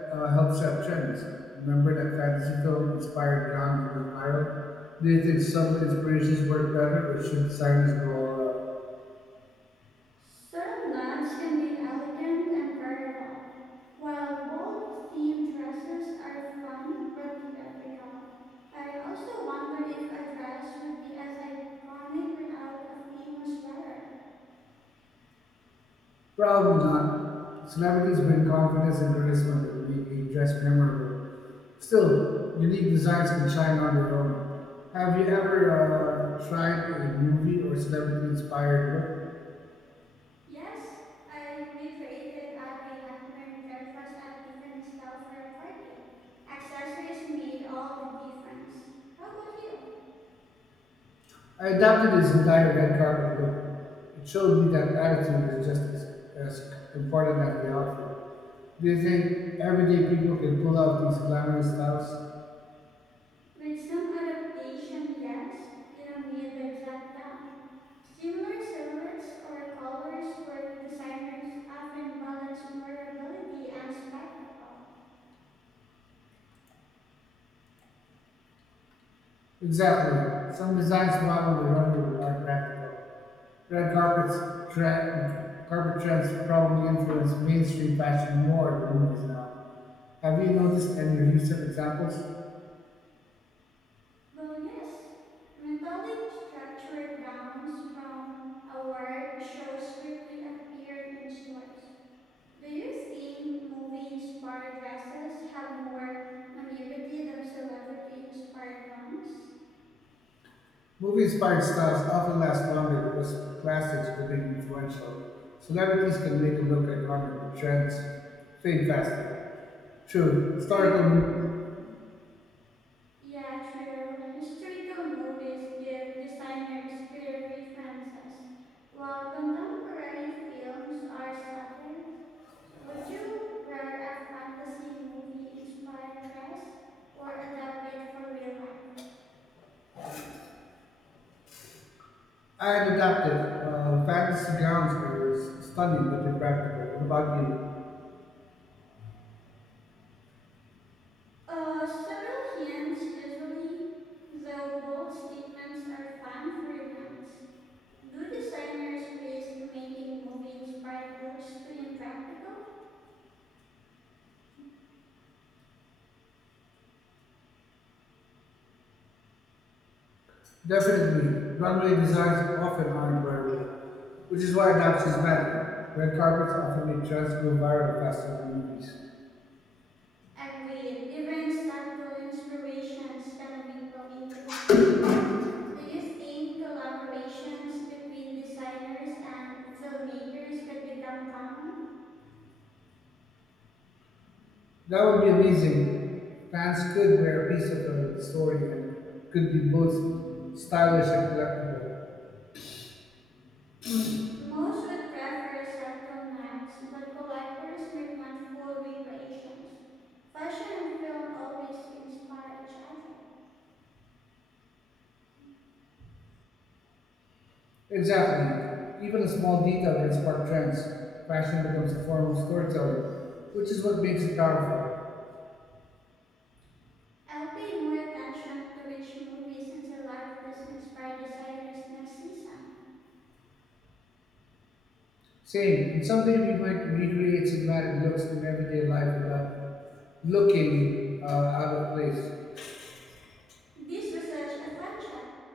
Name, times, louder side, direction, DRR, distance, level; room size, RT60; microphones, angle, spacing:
voice 1, 0.1-1.2 1.5-4.5 5.0-8.6 26.4-27.1 27.6-31.1 31.8-32.3 32.5-34.4 34.9-39.1 51.6-53.6 54.1-56.0 56.3-56.6 56.9-58.1 58.8-59.3 59.6-62.1 79.6-80.3 80.6-82.9 83.7-84.4 84.7-85.4 85.7-89.5 90.2-92.2 111.0-113.3 113.6-115.1 115.7-118.0 118.6-119.4 120.1-121.2 121.8-122.0 132.9-133.0 139.9-140.3 141.5-141.8 142.6-147.5 149.0-149.1 170.6-173.7 174.3-175.6 175.9-178.9 184.5-185.3 194.9-195.9 196.5-198.9 199.3-201.8 202.5-202.9 203.8-204.2 215.4-215.5 217.9-218.6 219.0-220.9 221.3-223.0 223.5-224.9 235.5-239.5 240.2-242.3 242.6-243.0, left 3 dB, 80° left, 1 dB, 0.3 m, -25 dB
voice 2, 10.2-13.4 14.0-14.8 15.1-18.2 18.7-21.5 21.8-24.1 40.5-41.0 41.2-46.0 46.5-48.9 49.2-49.8 63.5-67.5 68.0-74.2 74.6-74.8 94.3-95.1 95.6-98.3 98.6-101.9 102.5-106.1 106.5-109.5 120.7-121.1 123.2-128.4 128.9-132.0 132.7-136.7 137.1-138.8 151.5-153.8 154.3-157.4 158.0-162.6 180.3-184.7 185.7-191.7 204.4-209.7 210.3-213.2 227.3-232.7 243.7-245.2, right 1 dB, 80° right, -9 dB, 1.2 m, -38 dB
4.3 x 2.1 x 2.3 m, 2.2 s
wide cardioid pair, 165°, 0 cm